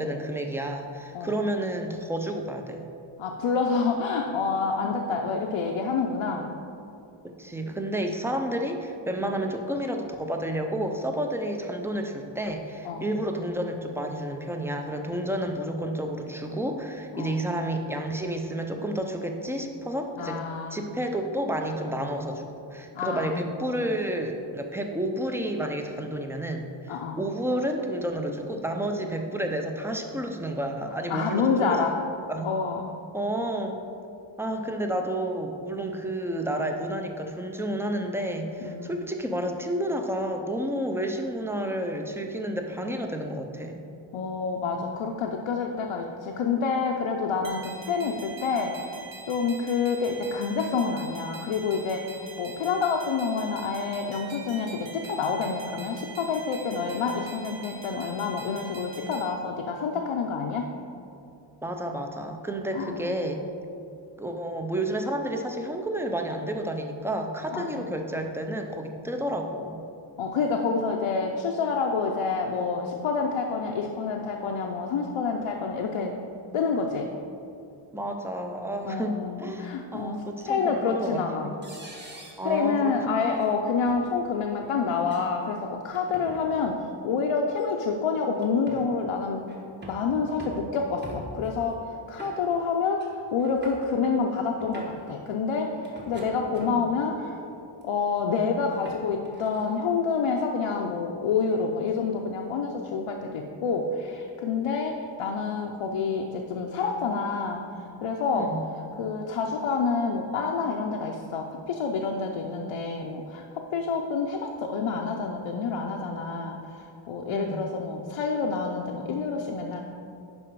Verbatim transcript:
되는 금액이야. 어. 그러면은 더 주고 가야 돼. 아, 불러서 어, 안 됐다 뭐 이렇게 얘기하는구나. 그치. 근데 이 사람들이 웬만하면 조금이라도 더 받으려고 서버들이 잔돈을 줄 때 어. 일부러 동전을 좀 많이 주는 편이야. 그래 동전은 무조건적으로 주고 이제 이 사람이 양심이 있으면 조금 더 주겠지 싶어서 이제 아. 지폐도 또 많이 좀 나눠서 주고. 그래서 아. 만약에 백 불을 그러니까 백오 불이 만약에 잔돈이면은 아. 오 불은 동전으로 주고 나머지 백 불에 대해서 다 십 불로 주는 거야. 아니 아, 뭔지 알아. 어. 어. 아 근데 나도 물론 그 나라의 문화니까 존중은 하는데 솔직히 말해서 팀 문화가 너무 외식 문화를 즐기는데 방해가 되는 것 같아. 어, 맞아. 그렇게 느껴질 때가 있지. 근데 그래도 나는 스페인에 있을 때 좀 그게 이제 강제성은 아니야. 그리고 이제 뭐 피라다 같은 경우에는 아예 영수증에 이제 찍혀 나오겠네. 그러면 십 퍼센트일 땐 얼마, 이십 퍼센트일 땐 얼마 뭐 이런 식으로 찍혀 나와서 네가 선택하는 거 아니야? 맞아 맞아. 근데 그게 어, 뭐 요즘에 사람들이 사실 현금을 많이 안 들고 다니니까 카드기로 결제할 때는 거기 뜨더라고. 어, 그러니까 거기서 이제 출수하라고 이제 뭐 십 퍼센트 할 거냐, 이십 퍼센트 할 거냐, 뭐 삼십 퍼센트 할 거냐 이렇게 뜨는 거지. 맞아. 아, 어, 스페인은 그렇진 않아. 스페인은 아, 아예 어, 그냥 총 금액만 딱 나와. 그래서 뭐 카드를 하면 오히려 팁을 줄 거냐고 묻는 경우를 나는 나는 사실 못 겪었어. 그래서 카드로 하면 오히려 그 금액만 받았던 것 같아. 근데, 근데 내가 고마우면 어, 내가 가지고 있던 현금에서 그냥 뭐 오 유로 뭐 이 정도 그냥 꺼내서 주고 갈 때도 있고. 근데 나는 거기 이제 좀 살았잖아. 그래서 그 자주 가는 뭐 바나 이런 데가 있어. 커피숍 이런 데도 있는데 뭐 커피숍은 해봤자 얼마 안 하잖아. 몇 유로 안 하잖아. 뭐 예를 들어서 뭐 사 유로 나왔는데 뭐 일 유로씩 맨날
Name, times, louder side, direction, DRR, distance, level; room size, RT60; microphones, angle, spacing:
voice 1, 0.0-2.9 7.2-20.4 20.7-31.8 32.3-32.5 33.1-33.8 34.4-43.8 61.6-63.4 64.2-69.8 77.9-81.2 82.4-83.4 96.7-96.9 108.3-108.7 117.3-117.7, right 1 dB, 5° right, 3 dB, 0.5 m, -30 dB
voice 2, 3.2-6.5 9.2-9.3 12.8-13.1 17.1-17.3 20.2-20.8 22.9-23.4 26.9-27.2 31.1-32.0 32.4-32.9 38.6-38.9 44.1-60.7 62.7-63.0 67.5-67.9 70.2-76.1 76.5-77.1 78.8-80.2 80.5-81.5 82.4-89.4 89.9-91.8 92.1-97.4 97.8-108.5 109.0-119.8, left 5 dB, 85° left, 1 dB, 0.7 m, -28 dB
sound 1, 47.4-59.3, right 3 dB, 65° right, 1.5 m, -44 dB
sound 2, 80.4-80.5 81.6-82.5 83.3-83.5 83.9-84.0 85.0-85.3 85.9-86.4 87.6-87.7 88.4-88.9 89.5-90.0 90.4-90.7 91.0-91.5 92.2-92.7 93.0-93.1 93.4-94.1 94.6-95.1 95.8-96.9 97.5-97.8 98.4-99.8, right 1 dB, 20° right, 1.2 m, -44 dB
11.0 x 5.0 x 4.6 m, 2.6 s
wide cardioid pair, 175°, 49 cm